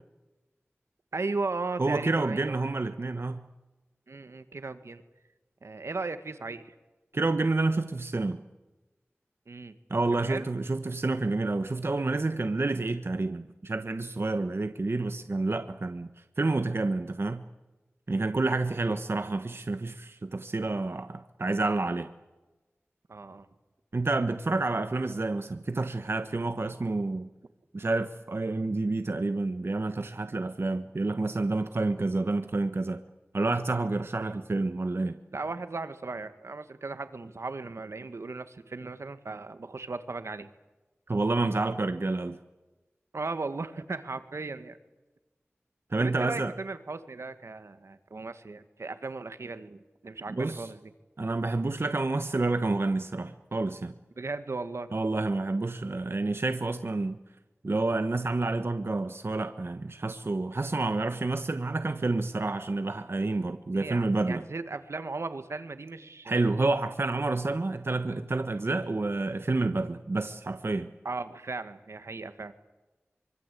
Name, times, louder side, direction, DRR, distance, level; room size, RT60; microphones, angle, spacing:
voice 1, 1.1-2.6 4.1-5.0 5.6-6.7 9.5-9.7 10.2-10.5 18.3-18.6 23.1-23.5 35.3-40.5 43.1-44.8 46.0-50.8 54.2-54.9 63.7-66.5 71.1-72.5, right 3 dB, 80° right, 11 dB, 1.8 m, -36 dB
voice 2, 1.8-3.5 7.1-8.4 9.9-16.1 16.4-17.5 18.1-22.1 23.9-27.3 27.7-33.0 33.3-35.2 41.1-42.4 45.9-46.5 50.3-50.7 51.2-53.9 54.9-57.2 57.6-64.4 66.2-70.9, right 2 dB, 60° right, 9 dB, 1.3 m, -29 dB
25.0 x 24.5 x 8.5 m, 1.1 s
wide cardioid pair, 50°, 5 cm